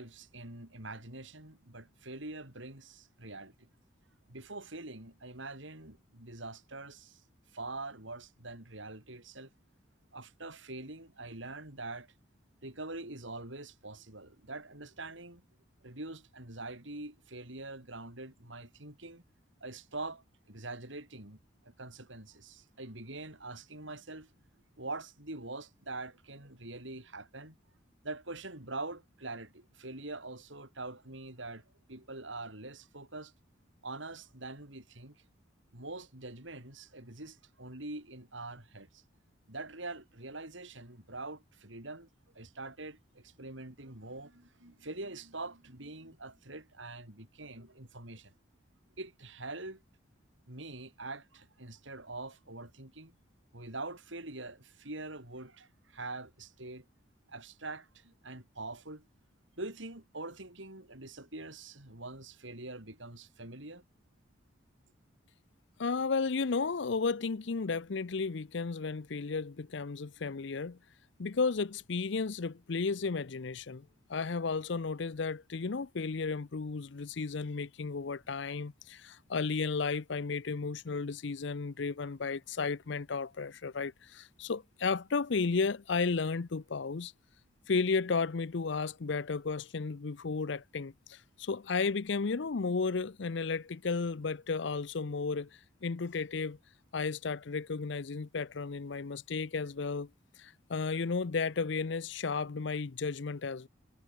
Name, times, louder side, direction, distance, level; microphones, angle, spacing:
voice 1, 0.0-3.7 4.3-7.2 7.5-9.5 10.1-12.1 12.6-15.4 15.8-19.2 19.6-24.3 24.8-27.6 28.0-31.6 31.9-33.3 33.8-35.1 35.7-39.0 39.5-42.1 42.4-48.3 49.0-49.8 50.5-53.2 53.5-56.9 57.3-59.1 59.6-63.8, right 2 dB, 70° right, 5.2 m, -44 dB
voice 2, 65.8-70.8 71.2-87.1 87.7-95.5 95.8-96.6 96.9-100.1 100.4-103.7, left 4 dB, 65° left, 0.6 m, -33 dB
head